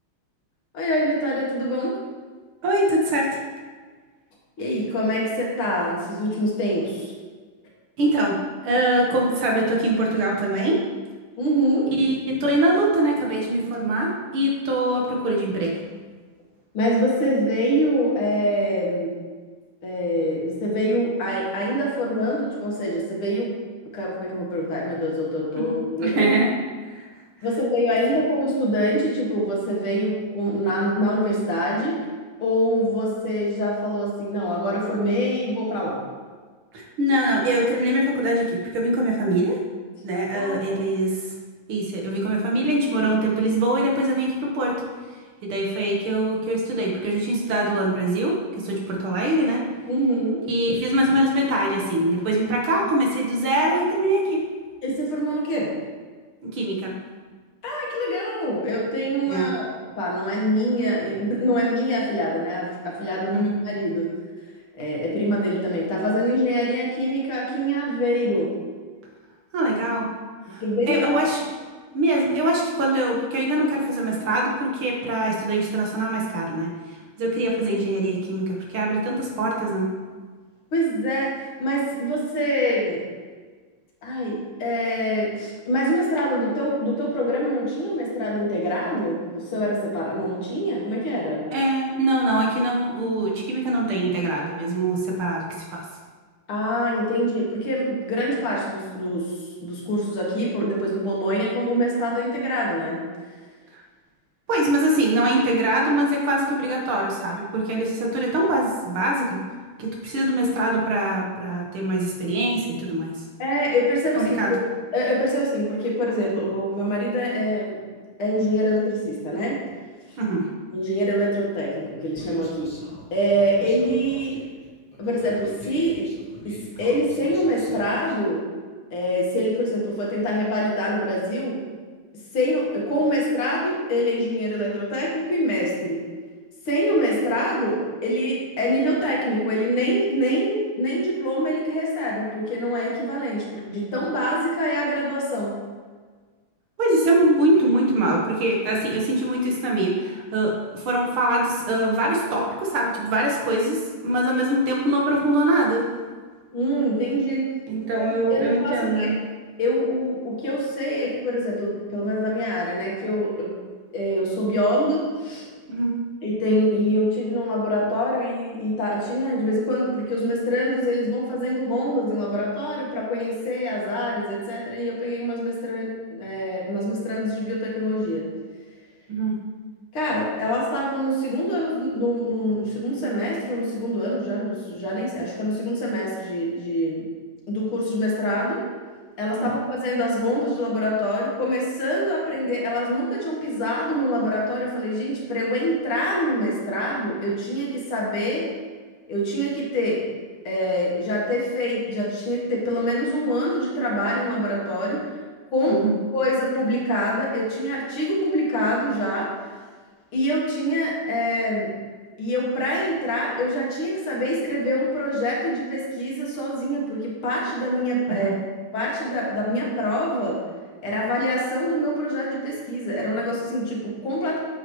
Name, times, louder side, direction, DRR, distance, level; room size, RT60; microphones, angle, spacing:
voice 1, 0.7-2.0 4.6-7.1 11.4-11.9 16.7-19.2 19.8-23.6 23.9-26.2 27.4-32.0 32.4-36.0 40.3-40.8 49.9-50.5 54.8-55.8 57.6-59.7 60.0-64.1 64.8-68.6 70.5-71.3 80.7-83.0 84.0-91.5 96.5-103.1 113.4-114.4 114.9-117.8 118.2-119.6 120.1-120.2 120.7-122.7 123.1-124.4 125.0-126.1 126.5-128.4 128.9-131.6 132.1-136.1 136.7-145.6 156.5-157.4 158.0-159.1 159.6-163.6 163.9-165.5 166.2-178.3 179.9-187.1 187.5-188.7 189.2-198.5 199.1-200.0 200.4-205.2 205.5-205.8 206.1-209.3 210.1-211.7 212.2-218.3 218.7-220.4 220.8-224.4, equal, 80° left, -3 dB, 2.5 m, -25 dB
voice 2, 2.6-3.3 8.0-8.3 8.6-10.8 12.0-15.8 25.6-25.7 26.0-26.5 26.9-27.1 36.7-39.6 40.0-41.2 41.7-44.7 45.4-48.4 48.6-49.6 50.5-54.4 56.4-56.9 59.3-59.5 63.3-63.4 69.5-70.1 70.5-71.4 71.9-76.7 77.2-79.9 91.5-95.5 95.7-95.8 103.7-103.8 104.5-109.4 109.8-113.1 114.2-114.5 120.2-120.5 146.8-155.9 157.7-159.1 165.7-165.9 179.1-179.3 189.4-189.5 205.7-206.0 218.1-218.3, right 1 dB, 85° right, -1 dB, 2.3 m, -23 dB
Human voice, 122.2-128.2, right 1 dB, 5° left, 1.3 m, -41 dB
8.8 x 7.2 x 3.1 m, 1.5 s
omnidirectional pair, 2.3 m